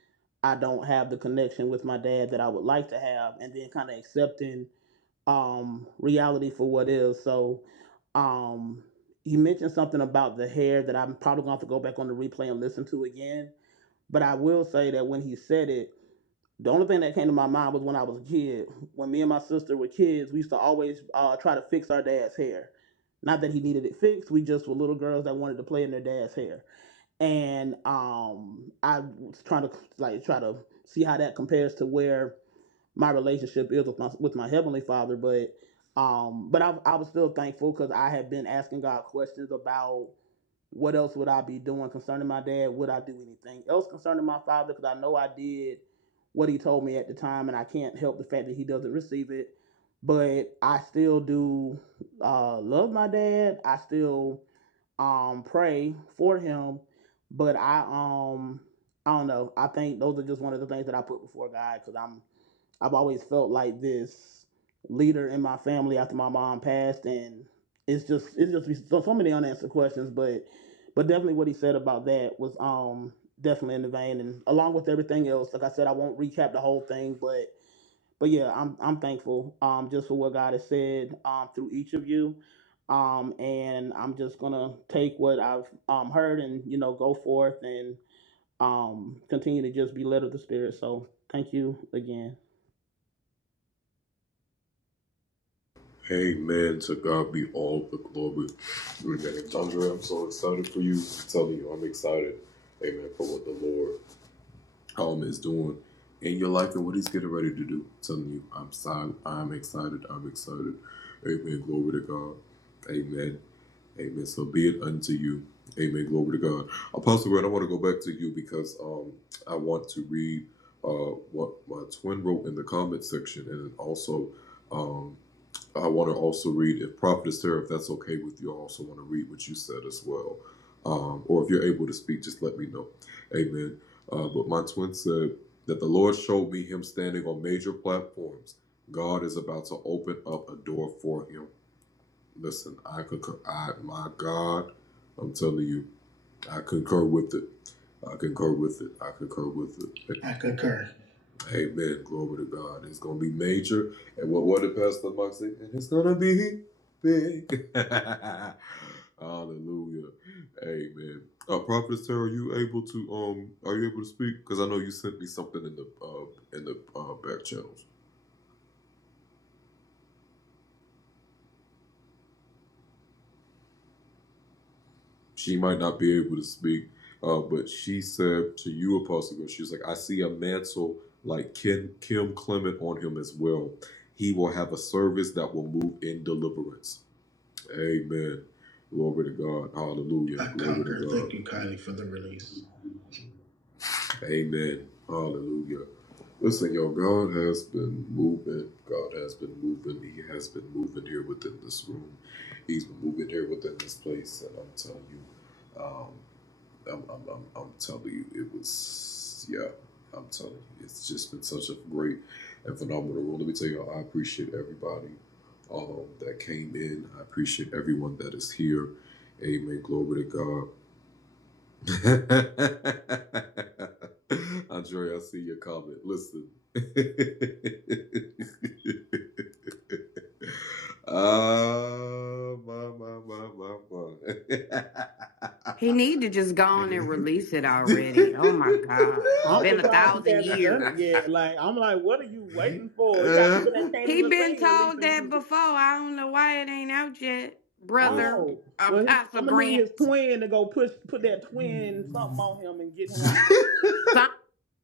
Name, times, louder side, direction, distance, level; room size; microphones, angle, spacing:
voice 1, 0.4-4.7 5.3-7.9 8.1-8.8 9.3-13.5 14.1-15.9 16.6-22.7 23.2-30.6 30.9-32.3 33.0-35.5 36.0-40.1 40.7-45.8 46.3-49.5 50.0-51.8 52.2-54.4 55.0-56.8 57.3-58.6 59.1-62.2 62.8-64.4 64.9-67.4 67.9-73.1 73.4-77.5 78.2-82.3 82.9-85.6 85.9-88.3 88.6-91.1 91.3-92.3 239.4-245.3 248.0-248.6 248.9-253.4, right 6 dB, 70° right, 0.3 m, -26 dB
voice 2, 96.0-102.3 102.8-104.0 104.9-105.8 106.2-112.4 112.8-113.4 114.0-115.4 115.8-120.4 120.8-125.2 125.5-130.6 130.8-133.7 134.1-135.3 135.7-138.4 138.9-141.5 142.4-144.7 145.2-145.8 146.4-147.4 148.0-150.2 151.4-156.6 157.0-167.7 175.4-180.9 181.2-187.0 187.6-191.3 192.5-193.3 193.8-195.9 196.1-205.3 205.7-206.2 206.9-209.7 210.1-215.2 215.7-220.7 221.8-226.5 226.7-230.0 230.4-235.8 236.8-237.2 237.8-239.7 240.5-241.2 242.6-242.8 243.1-243.9 248.0-248.2 251.6-252.4 253.1-254.3, left 1 dB, 20° left, 0.7 m, -30 dB
voice 3, 150.2-150.9 190.4-192.6 193.1-193.2, right 1 dB, 85° right, 2.4 m, -32 dB
voice 4, 235.8-239.2 239.6-241.0 244.1-247.5 247.8-248.4 248.8-249.8 254.1-254.3, left 5 dB, 50° left, 0.5 m, -24 dB
12.0 x 5.9 x 3.0 m
head